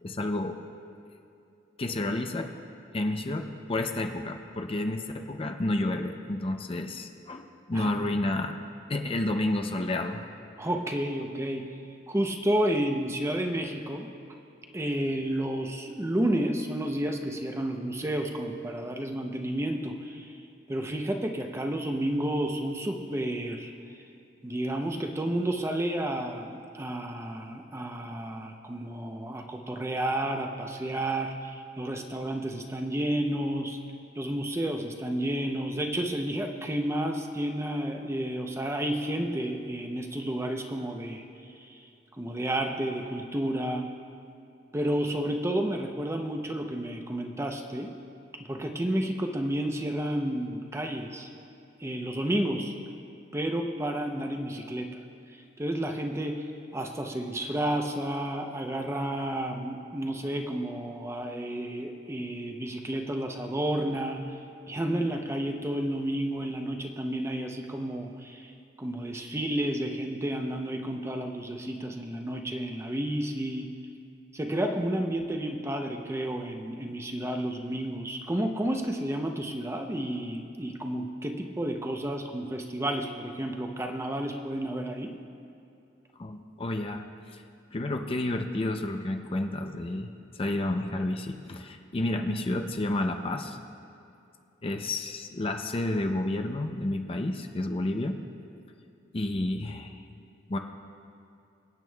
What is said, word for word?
es algo que se realiza en mi ciudad por esta época, porque en esta época no llueve, entonces no arruina el domingo soleado. Ok, ok. Justo en Ciudad de México, eh, los lunes son los días que cierran los museos como para darles mantenimiento. Pero fíjate que acá los domingos son súper, digamos que todo el mundo sale a, a, a como a cotorrear, a pasear, los restaurantes están llenos, los museos están llenos. De hecho es el día que más llena, eh, o sea, hay gente en estos lugares como de, como de arte, de cultura, pero sobre todo me recuerda mucho lo que me comentaste, porque aquí en México también cierran calles eh, los domingos, pero para andar en bicicleta. Entonces la gente hasta se disfraza, agarra, no sé, como eh, eh, bicicletas, las adorna y anda en la calle todo el domingo. En la noche también hay así como, como desfiles de gente andando ahí con todas las lucecitas en la noche en la bici. Se crea como un ambiente bien padre, creo, en, en mi ciudad los domingos. ¿Cómo, cómo es que se llama tu ciudad y, y como qué tipo de cosas, como festivales, por ejemplo, carnavales pueden haber ahí? Oh, oh ya. Primero, qué divertido es lo que me cuentas de salir a manejar bici. Y mira, mi ciudad se llama La Paz. Es la sede de gobierno de mi país, que es Bolivia. Y bueno,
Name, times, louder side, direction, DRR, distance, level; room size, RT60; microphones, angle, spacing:
voice 1, 0.0-0.6 1.8-2.5 2.9-8.6 8.9-10.2 86.2-87.4 87.7-90.1 90.4-93.6 94.6-98.2 99.1-100.0 100.5-100.6, left 1 dB, 30° left, 5 dB, 0.5 m, -30 dB
voice 2, 7.7-8.1 10.6-11.7 12.1-14.1 14.7-20.3 20.7-23.7 24.4-33.8 34.2-41.2 41.7-41.8 42.2-43.9 44.7-47.9 48.5-51.3 51.8-52.7 53.3-54.9 55.6-56.4 56.7-64.2 64.7-68.5 68.8-73.7 74.3-85.1, right 1 dB, 15° right, 3 dB, 0.6 m, -31 dB
24.5 x 9.0 x 2.3 m, 2.7 s
head